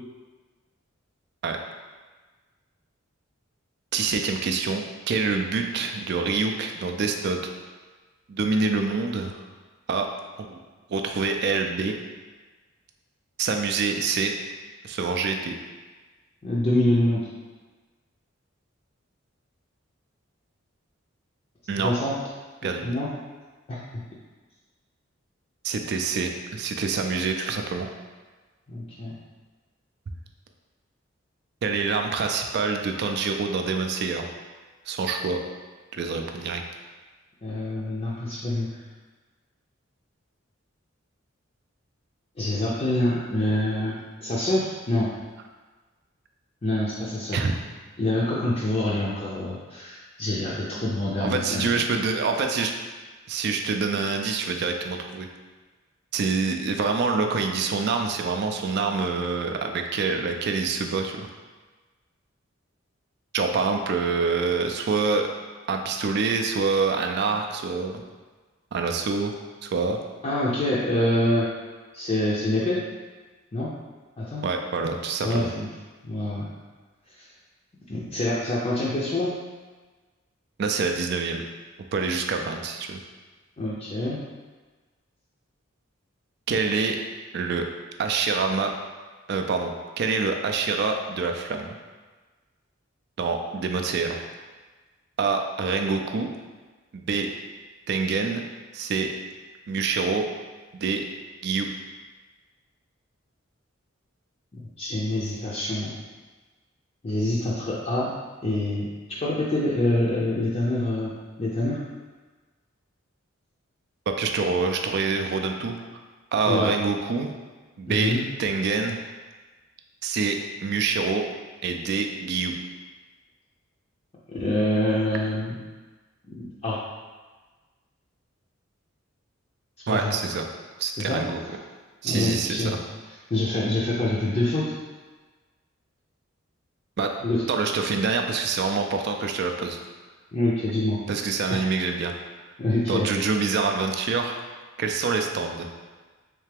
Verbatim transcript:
Ouais. dix-septième question. Quel est le but de Ryuk dans Death Note? Dominer le monde. A. Retrouver L. B. S'amuser. C. Se venger. D. Dominer le monde. Non. Perdu. Non. C'était C. C'était s'amuser, tout simplement. Ok. Quelle est l'arme principale de Tanjiro dans Demon Slayer? Sans choix. Je te laisse répondre direct. Euh, l'arme principale. J'ai zappé le... Sa sœur? Non. Non, c'est pas sa sœur. Il avait quoi comme pouvoir, lui, encore? J'ai regardé trop de mangas. En fait, si tu veux, je peux te donner... En fait, si je... si je te donne un indice, tu vas directement trouver. C'est vraiment, là, quand il dit son arme, c'est vraiment son arme euh, avec laquelle il se bat, tu vois. Genre, par exemple, euh, soit un pistolet, soit un arc, soit un lasso, soit... Ah, ok. Euh... C'est une épée? Non? Attends. Ouais, voilà, tout ça. Ouais, ouais. C'est la, la quinzième question? Là, c'est la dix-neuvième. On peut aller jusqu'à vingt, si tu veux. Ok. Quel est le Hashirama... Euh, pardon. Quel est le Hashira de la flamme dans Demon Slayer? A. Rengoku. B. Tengen. C. Mushiro. D. Gyu. J'ai une hésitation. J'hésite entre A et... Tu peux répéter euh, les dernières... Euh, les dernières bah, puis je te, re, je te redonne tout. A. Ouais. Rengoku. B. Mmh. Tengen. C. Mushiro. Et D. Gyu. Euh... A. Ouais, c'est ça. C'était Rengoku. Si, si, c'est ça. J'ai fait, j'ai fait quoi? J'ai fait deux fautes? Bah, attends, là, je te fais une dernière parce que c'est vraiment important que je te la pose. Ok, dis-moi. Parce que c'est un animé que j'aime bien. Okay. Dans Jojo Bizarre Adventure, quels sont les stands?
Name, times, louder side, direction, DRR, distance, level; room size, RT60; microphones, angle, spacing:
voice 1, 3.9-7.4 8.3-9.5 9.9-10.1 10.4-10.6 10.9-12.0 13.4-14.3 14.8-15.5 21.7-21.9 22.6-22.9 25.6-27.9 31.6-34.3 34.9-35.4 35.9-36.6 47.3-47.5 51.2-52.7 53.3-55.3 56.1-61.3 63.3-65.3 65.7-68.0 68.7-69.3 69.6-70.0 74.4-75.5 80.6-81.4 81.9-83.0 86.5-87.0 87.3-87.7 88.0-88.7 89.3-91.8 93.2-94.3 95.2-96.3 96.9-97.3 97.9-98.4 98.7-99.1 99.7-100.2 100.7-101.0 101.4-101.7 114.1-116.0 116.3-117.3 117.8-119.0 120.0-121.2 121.6-122.5 129.9-130.5 130.8-131.4 132.0-132.8 137.0-137.1 137.5-139.8 141.1-142.1 142.9-144.4 144.8-145.7, right 4 dB, 55° right, 4 dB, 0.4 m, -26 dB
voice 2, 16.4-17.3 21.8-22.1 22.8-23.1 23.7-23.8 28.7-29.2 37.4-38.7 42.4-45.1 46.6-47.4 48.0-51.7 70.2-71.5 71.9-72.8 73.5-73.7 74.2-74.5 75.2-75.7 76.0-76.5 77.2-77.3 77.9-79.3 83.6-84.2 104.5-106.0 107.0-108.1 108.4-108.9 109.2-111.1 111.4-111.8 116.4-116.7 117.9-118.2 124.3-125.6 126.3-126.8 129.9-130.2 131.0-131.2 132.0-132.8 133.3-134.7 137.2-137.4 140.3-141.0 141.5-141.6 142.6-143.1, left 1 dB, 30° left, -7 dB, 0.5 m, -25 dB
3.3 x 3.2 x 3.3 m, 1.3 s
head